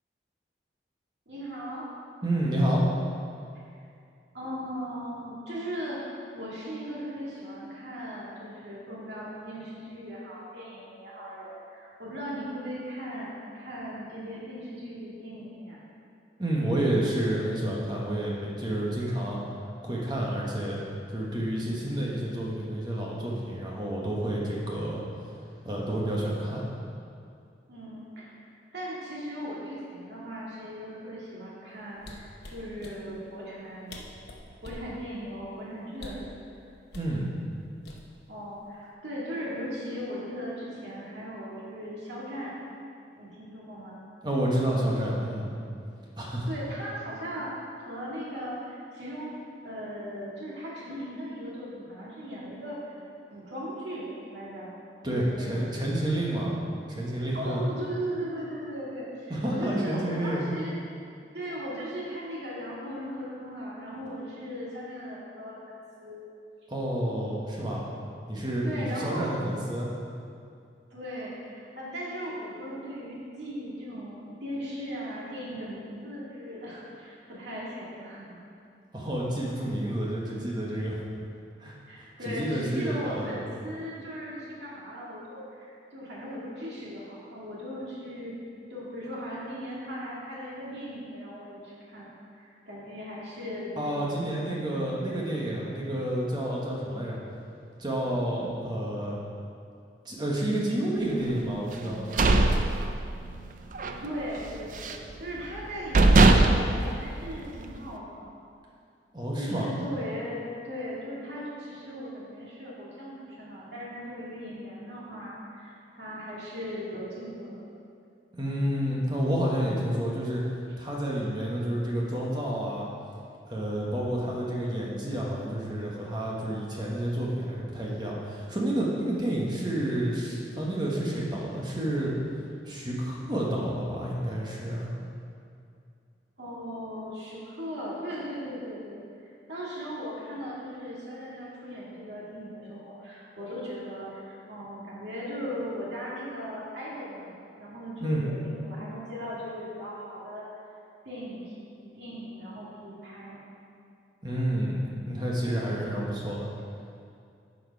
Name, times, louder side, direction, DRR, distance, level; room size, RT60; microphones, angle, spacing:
voice 1, 1.3-1.9 4.3-15.8 27.7-34.0 34.6-36.7 38.3-42.6 43.2-44.0 46.5-49.4 49.6-53.0 53.2-54.8 55.1-55.6 57.3-60.8 61.3-66.2 68.6-69.3 70.9-78.4 81.9-88.4 88.7-95.0 100.8-101.5 104.0-108.2 109.3-117.6 136.4-150.5 151.0-151.6 151.8-153.4 155.7-156.2, equal, 80° right, -6 dB, 2.1 m, -38 dB
voice 2, 2.2-2.8 16.4-19.4 19.8-20.8 21.1-25.0 25.6-26.6 36.9-37.3 44.2-45.5 46.2-46.5 55.0-56.5 56.9-57.6 59.3-60.4 66.7-67.8 68.3-69.9 78.9-81.0 81.6-83.3 93.8-97.2 97.8-99.2 100.0-102.3 109.1-109.7 118.3-120.4 120.8-122.9 123.5-132.1 132.6-134.9 148.0-148.2 154.2-156.5, right 1 dB, 25° right, -4 dB, 1.3 m, -29 dB
sound 1, 32.0-33.0 33.6-33.7 33.9-34.9 35.9-36.3 36.9-37.1 37.8-38.3 38.7-38.9, left 1 dB, 65° left, 1.0 m, -44 dB
sound 2, 101.8-103.4 103.7-104.0 104.3-105.1 105.6-105.7 105.9-107.8, right 2 dB, 45° right, 0.4 m, -21 dB
11.0 x 4.9 x 4.7 m, 2.4 s
head